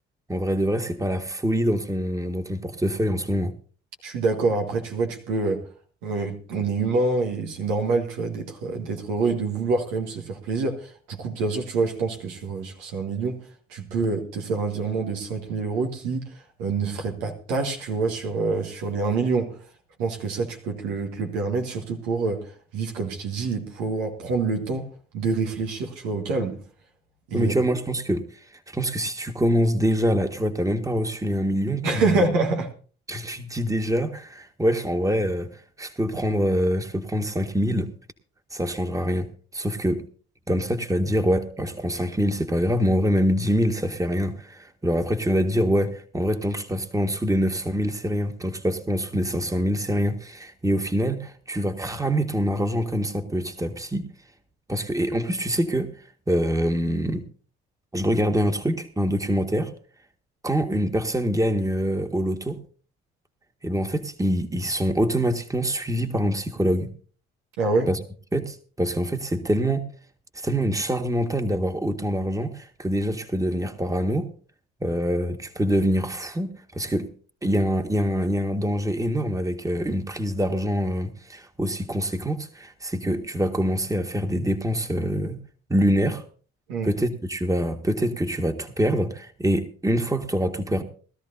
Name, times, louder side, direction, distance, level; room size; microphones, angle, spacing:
voice 1, 0.3-3.5 27.3-28.3 28.7-32.3 33.1-35.5 35.8-37.9 38.5-40.0 40.5-54.1 54.7-55.9 56.3-57.3 57.9-59.7 60.4-62.6 63.6-66.9 67.9-68.0 68.3-69.9 70.4-74.3 74.8-77.1 77.4-85.4 85.7-86.2 86.8-90.8, equal, 10° right, 1.7 m, -25 dB
voice 2, 4.0-5.7 6.0-19.6 20.0-24.9 25.1-26.6 27.3-27.5 31.8-32.7 67.6-67.9 86.7-86.9, right 3 dB, 85° right, 1.8 m, -26 dB
20.0 x 13.0 x 2.7 m
hypercardioid pair, 50°, 29 cm